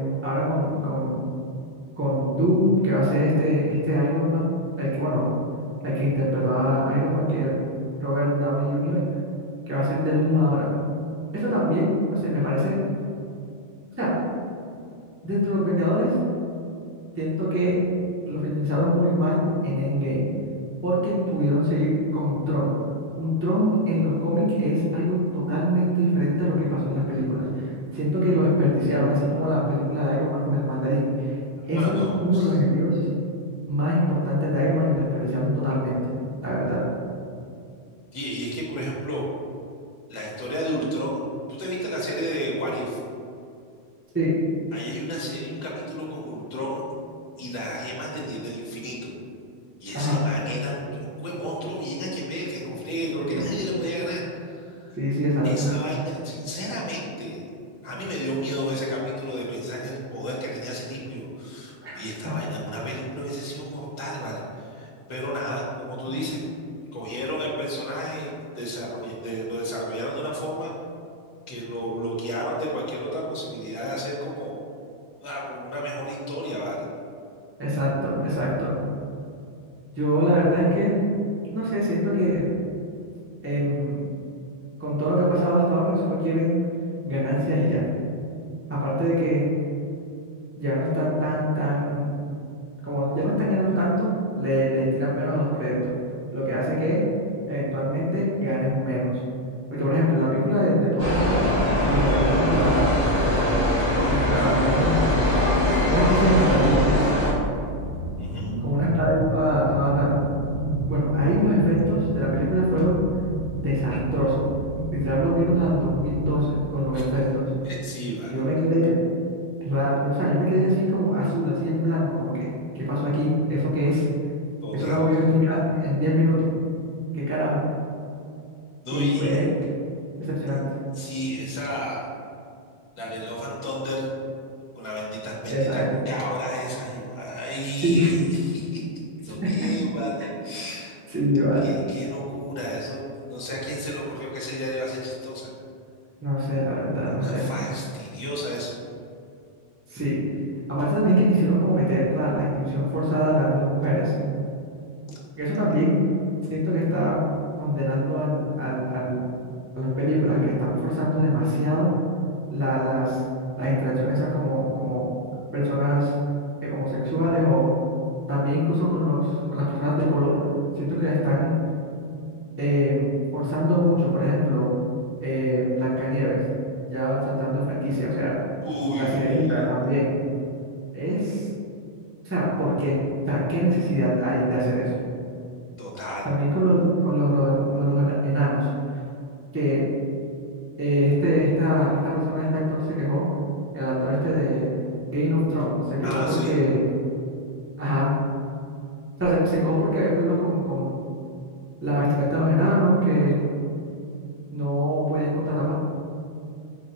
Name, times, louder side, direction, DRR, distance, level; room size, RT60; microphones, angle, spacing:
voice 1, 0.2-1.2 2.0-5.3 5.8-7.6 8.0-9.0 9.7-10.7 11.3-12.8 14.0-14.2 15.2-16.1 17.2-17.8 18.3-20.3 20.8-22.7 23.2-31.3 31.7-33.0 33.7-36.1 36.4-36.8 44.1-44.3 49.9-50.2 53.3-53.4 55.0-55.7 61.8-62.0 77.6-78.7 80.0-81.0 81.5-82.5 83.4-84.0 84.8-86.6 87.0-87.8 88.7-89.5 90.6-92.2 92.8-95.9 96.3-97.0 97.5-99.1 99.7-101.4 101.9-102.9 104.0-105.4 105.9-107.0 108.6-110.1 110.9-113.0 113.5-114.5 114.9-117.4 118.3-119.0 119.6-122.5 122.7-124.0 124.7-126.5 127.1-127.6 128.9-129.5 130.2-130.7 135.5-135.8 137.8-138.1 141.1-141.8 146.2-147.5 149.9-150.2 150.7-154.1 155.4-156.0 156.5-157.2 157.6-159.3 159.8-161.9 162.5-163.2 163.6-165.1 165.5-166.1 166.6-167.7 168.3-170.4 170.8-171.6 172.6-174.7 175.2-176.4 176.9-178.4 179.0-180.1 180.9-181.5 182.2-183.0 183.3-184.9 186.2-188.7 189.5-189.8 190.8-193.3 193.7-194.7 195.1-196.8 197.8-198.1 199.2-201.0 201.8-203.4 204.5-205.7, equal, 15° right, -8 dB, 0.6 m, -23 dB
voice 2, 31.7-32.6 38.1-39.3 40.1-41.2 41.5-43.0 44.7-46.8 47.4-49.1 49.8-55.0 55.4-57.4 57.8-66.4 66.9-70.7 71.5-74.6 75.2-76.8 108.2-108.5 116.9-117.0 117.6-118.3 124.6-125.0 128.8-129.4 130.9-132.1 133.0-134.1 134.7-138.8 139.2-141.0 141.6-145.5 147.0-148.7 178.6-179.6 185.8-186.3 196.0-196.5, equal, 30° left, -4 dB, 0.7 m, -32 dB
sound 1, 101.0-107.3, left 1 dB, 35° right, 1.7 m, -22 dB
motorboat passes underwater sound, 107.5-116.6, right 1 dB, 70° right, 1.0 m, -30 dB
3.9 x 2.2 x 4.2 m, 2.4 s
omnidirectional pair, 1.2 m